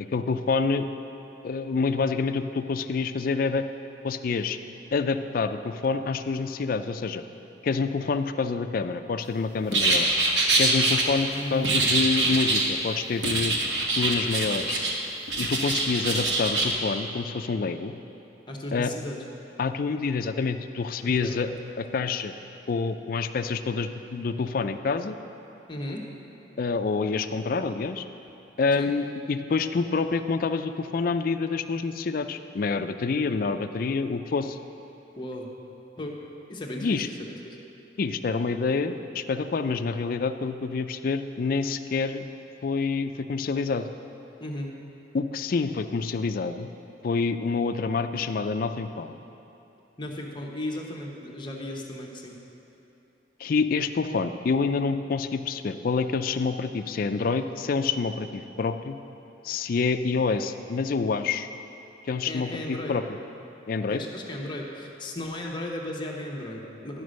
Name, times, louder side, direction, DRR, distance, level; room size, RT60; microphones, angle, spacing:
voice 1, 0.1-0.9 1.4-3.7 4.0-4.6 4.9-7.2 7.6-10.1 10.6-13.6 14.0-14.8 15.4-17.9 18.7-18.9 19.6-21.5 21.8-22.4 22.7-25.2 26.6-28.1 28.6-34.6 36.8-37.1 38.0-42.2 42.6-43.9 45.1-46.7 47.0-49.2 53.4-59.0 59.4-61.5 62.0-63.0 63.7-64.0, left 4 dB, 50° left, 9 dB, 0.4 m, -27 dB
sound 1, 9.7-11.0 11.6-12.7 13.2-15.0 15.3-16.7, right 2 dB, 70° right, 1.1 m, -24 dB
voice 2, 11.3-11.9 18.5-19.2 21.0-21.5 25.7-26.1 28.8-28.9 35.2-35.5 36.0-36.2 36.5-37.0 37.4-37.6 44.4-44.8 50.0-52.3 62.3-63.0 63.9-67.0, left 1 dB, 25° left, -1 dB, 0.9 m, -35 dB
11.5 x 5.0 x 6.3 m, 2.9 s
head